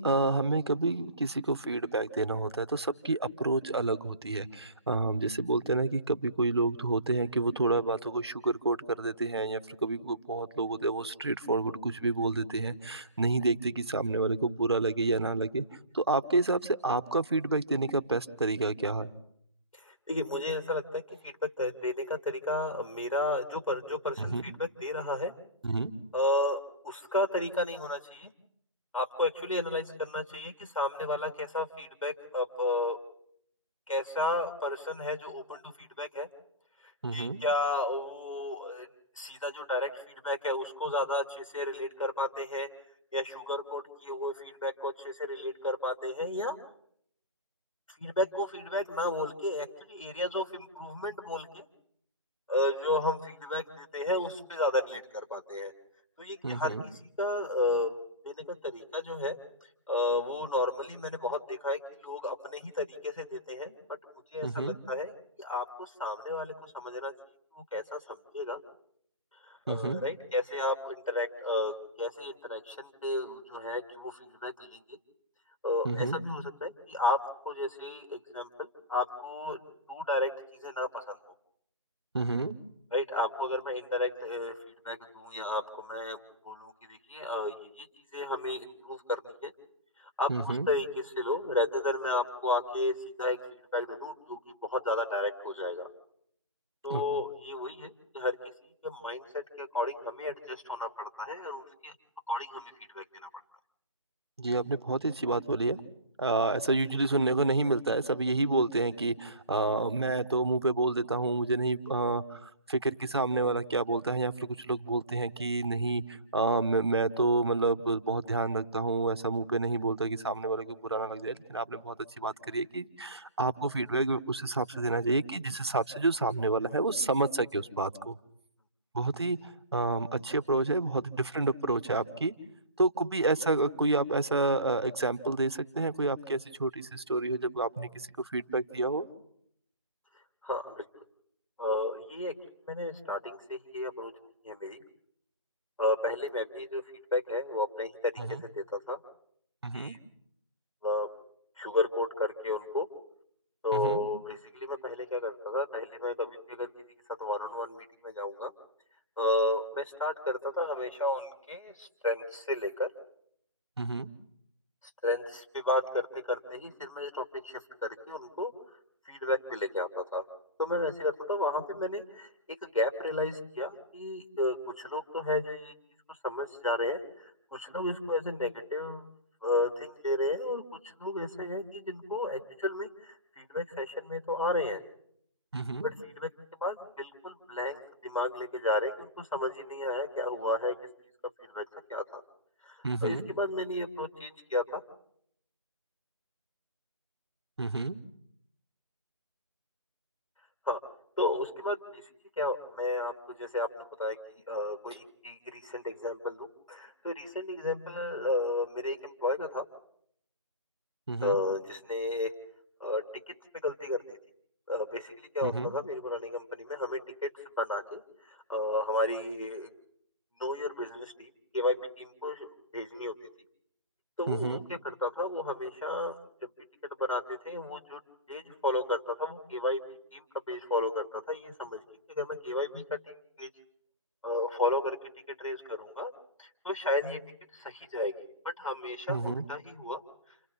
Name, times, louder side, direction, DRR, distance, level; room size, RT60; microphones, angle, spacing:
voice 1, 0.0-19.1 24.2-24.4 25.6-25.9 37.0-37.4 56.4-56.8 64.4-64.8 69.7-70.0 75.8-76.2 82.1-82.5 90.3-90.7 96.9-97.0 104.4-105.8 106.2-128.2 128.9-132.3 132.8-139.1 148.2-148.4 149.6-149.9 153.7-154.0 163.8-164.1 185.5-185.9 192.8-193.3 197.6-198.0 211.1-211.4 215.4-215.7 224.3-224.6 239.1-239.4, right 2 dB, 55° right, 12 dB, 1.4 m, -29 dB
voice 2, 19.9-25.3 26.1-28.3 28.9-33.0 33.9-36.3 37.1-38.9 39.2-42.7 43.1-46.6 48.0-51.6 52.5-55.7 56.2-56.7 57.2-57.9 58.2-59.4 59.9-63.7 64.3-65.1 65.4-67.1 67.5-68.6 69.5-75.0 75.6-77.2 77.4-79.6 79.9-80.3 80.6-81.2 82.9-84.5 84.8-87.9 88.1-89.5 90.2-93.4 93.7-94.4 94.7-95.9 96.8-98.4 98.8-101.9 102.3-103.0 140.4-140.8 141.6-142.3 142.7-144.1 144.4-144.8 145.8-146.8 147.1-148.1 148.4-149.0 149.7-150.0 150.8-151.1 151.6-152.9 153.6-156.7 157.2-158.5 159.2-162.9 165.0-168.5 169.1-170.2 170.6-172.3 172.7-175.7 176.2-179.0 179.4-184.8 185.8-186.3 186.6-190.7 191.5-191.6 191.9-192.2 192.7-194.8 200.7-200.8 201.2-202.0 202.4-203.1 203.4-203.7 204.0-204.2 204.5-209.7 211.2-212.3 212.8-213.0 213.6-214.2 214.7-217.3 217.6-218.0 218.5-219.7 220.4-223.1 224.2-226.2 227.0-228.0 228.3-229.8 230.1-231.8 232.2-232.8 233.4-233.5 234.2-235.0 235.4-236.1 236.4-237.2 237.5-238.1 238.6-240.0, left 2 dB, 80° left, 5 dB, 3.0 m, -32 dB
30.0 x 29.0 x 4.2 m, 0.68 s
figure-of-eight pair, 175°, 16 cm